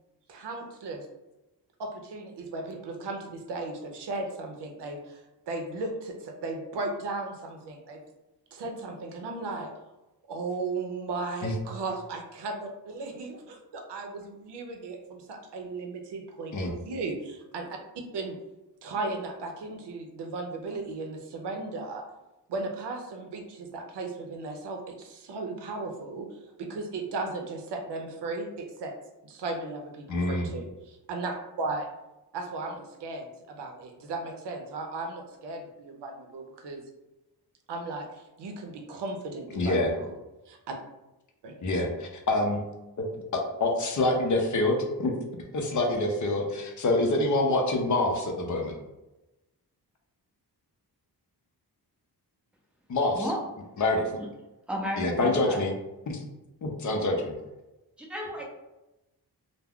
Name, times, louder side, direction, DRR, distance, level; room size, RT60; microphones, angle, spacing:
voice 1, 0.3-1.1 1.8-8.0 8.5-9.7 10.3-17.7 18.1-18.4 18.8-22.0 22.5-28.9 29.2-31.9 32.3-36.8 37.7-40.1 40.5-40.8 41.4-41.8, right 3 dB, 90° right, 3 dB, 0.6 m, -36 dB
voice 2, 30.1-30.5 39.5-39.9 41.6-42.6 43.0-45.1 45.5-48.8 52.9-53.3 53.8-54.1 55.0-55.7 56.1-56.2 56.6-57.4, left 2 dB, 50° left, 1 dB, 0.5 m, -26 dB
voice 3, 54.7-55.6 58.0-58.4, equal, 5° right, -3 dB, 0.4 m, -33 dB
2.2 x 2.0 x 3.4 m, 1.0 s
wide cardioid pair, 135°, 40 cm